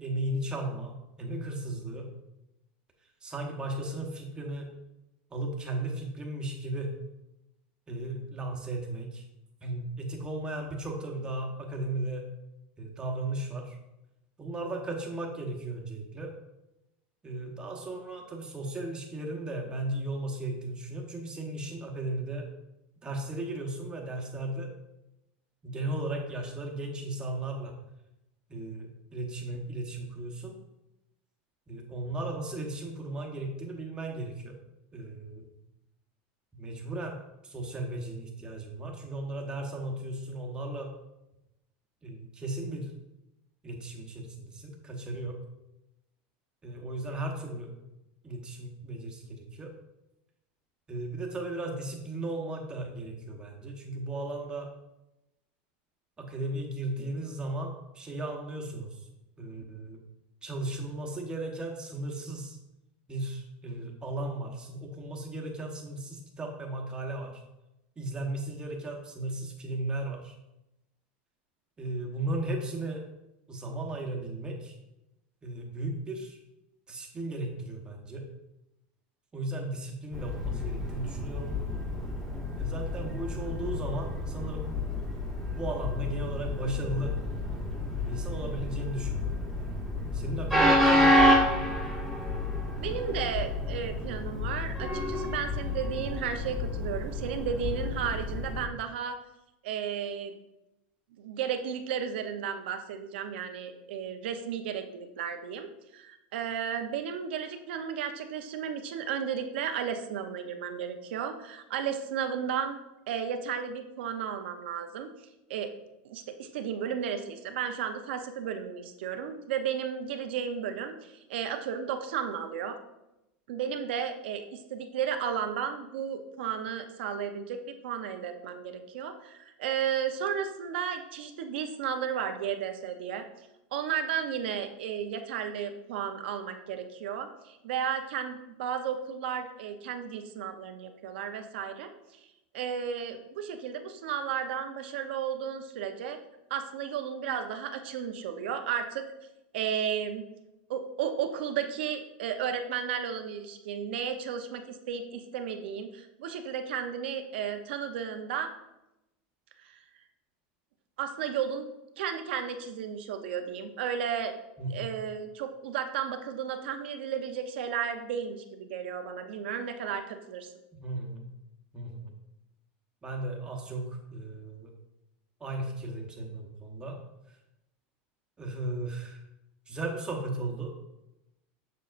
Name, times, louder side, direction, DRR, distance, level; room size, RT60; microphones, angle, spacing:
voice 1, 0.0-2.1 3.2-4.7 5.3-7.0 7.9-9.2 9.6-12.3 12.8-13.7 14.4-16.3 17.2-22.5 23.0-24.7 25.6-27.7 28.5-30.6 31.7-34.5 34.9-35.4 36.5-37.2 37.4-40.9 42.0-42.9 43.6-45.4 46.6-47.7 48.2-49.7 50.9-54.7 56.2-59.0 59.4-60.0 60.4-62.6 63.1-67.4 68.0-70.3 71.8-73.0 73.5-74.8 75.4-76.4 76.9-78.3 79.3-81.5 82.6-84.7 85.5-87.2 88.1-89.7 90.1-91.5 164.6-164.9 170.8-171.2 171.7-172.1 173.0-174.7 175.4-177.0 178.4-179.2 179.7-180.7, right 2 dB, 15° right, 1 dB, 1.1 m, -36 dB
Train, 80.1-98.7, left 1 dB, 5° left, 1.4 m, -29 dB
voice 2, 92.8-99.2 99.6-100.4 101.2-105.7 105.9-112.8 113.1-115.1 115.5-115.7 116.0-122.8 123.5-133.3 133.7-141.9 142.5-146.2 146.5-149.0 149.5-150.3 150.7-158.5 159.6-159.8 161.0-161.7 162.0-164.3 164.7-170.5, right 8 dB, 85° right, 7 dB, 0.8 m, -33 dB
6.8 x 6.8 x 2.5 m, 0.91 s
supercardioid pair, 150°, 6 cm